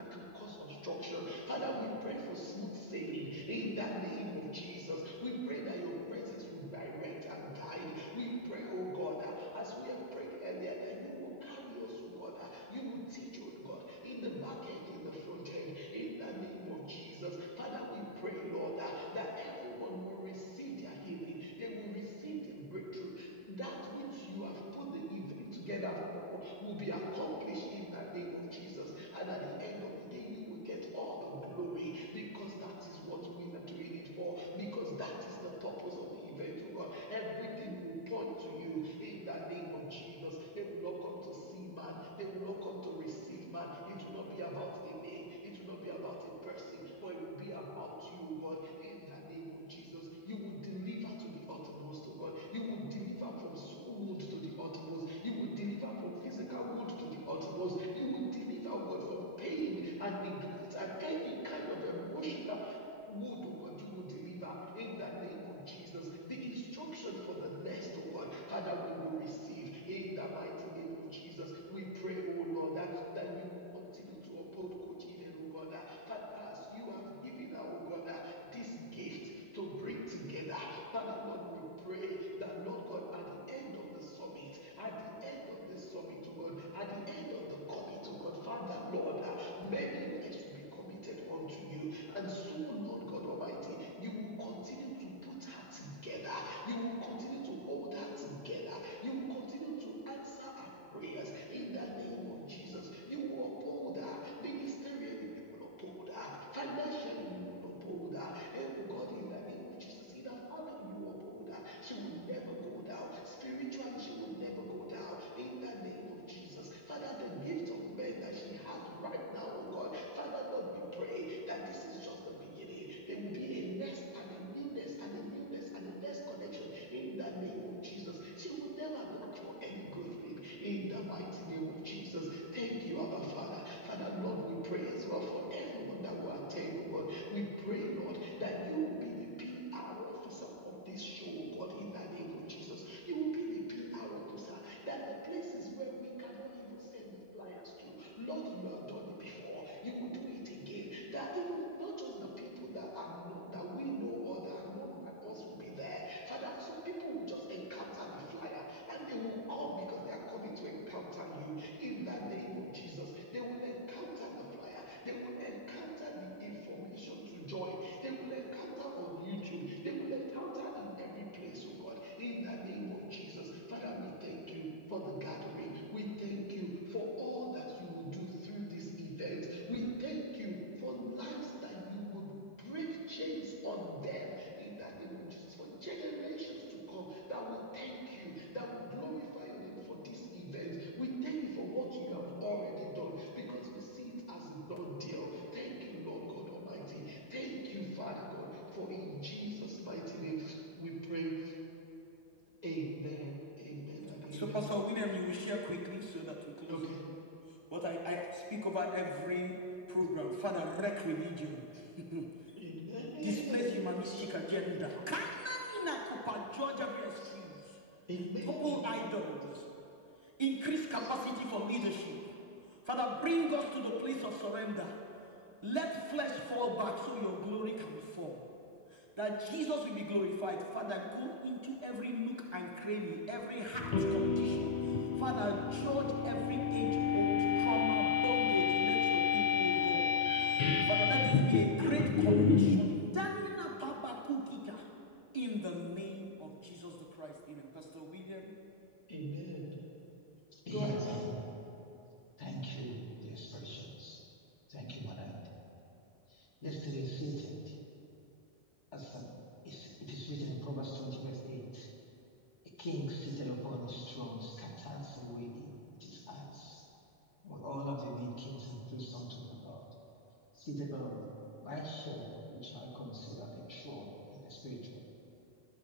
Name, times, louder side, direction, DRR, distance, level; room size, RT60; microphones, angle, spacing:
voice 1, 0.0-62.8 63.1-182.3 182.6-201.6 202.6-204.6 206.7-207.0 212.6-215.0 217.2-217.3 218.1-218.8 220.9-221.1 249.1-249.7 250.7-251.2, right 1 dB, 35° left, -6 dB, 1.6 m, -42 dB
voice 2, 204.3-206.8 207.5-209.6 209.9-212.3 213.2-217.8 218.4-219.7 220.4-222.4 222.7-225.0 225.6-228.5 228.9-244.9 245.3-248.5, equal, 30° right, -1 dB, 0.6 m, -37 dB
sound 1, 233.7-242.9, left 6 dB, 55° left, 0.6 m, -30 dB
voice 3, 250.5-251.3 252.4-254.3 254.7-255.4 256.3-257.8 258.9-259.3 259.6-261.9 262.8-266.9 267.4-269.9 270.5-271.3 271.6-275.0, equal, 80° left, -2 dB, 1.7 m, -42 dB
12.0 x 5.0 x 7.1 m, 2.8 s
omnidirectional pair, 1.2 m